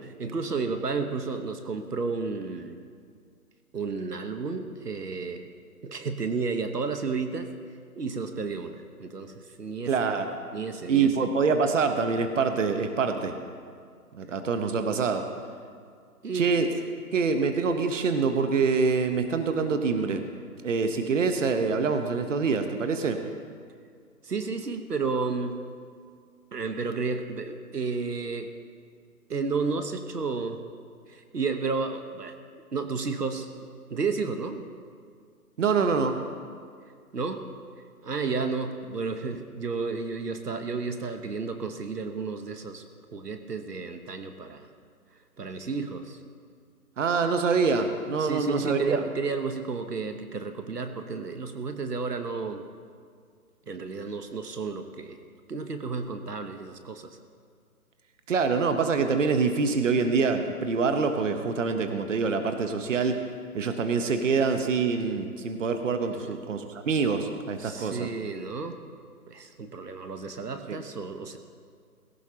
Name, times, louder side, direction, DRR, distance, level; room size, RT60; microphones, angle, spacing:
voice 1, 0.0-2.8 3.7-5.5 5.8-7.5 8.0-9.3 9.6-9.9 10.5-11.1 16.2-16.5 24.2-25.6 26.5-28.5 29.3-30.6 31.1-32.4 32.7-33.5 33.9-34.6 37.1-37.5 38.0-42.8 43.1-44.7 45.4-46.2 48.2-52.7 53.7-55.2 55.5-57.1 66.1-66.4 67.6-68.8 69.3-71.4, right 4 dB, 90° right, 7 dB, 1.4 m, -32 dB
voice 2, 9.9-10.3 10.9-13.3 14.1-15.3 16.3-16.7 17.1-20.2 20.6-23.2 35.6-36.2 47.0-49.0 58.3-63.2 63.5-68.1 70.7-70.8, right 5 dB, 50° right, 7 dB, 1.2 m, -25 dB
18.5 x 16.5 x 3.0 m, 2.1 s
figure-of-eight pair, 150°, 47 cm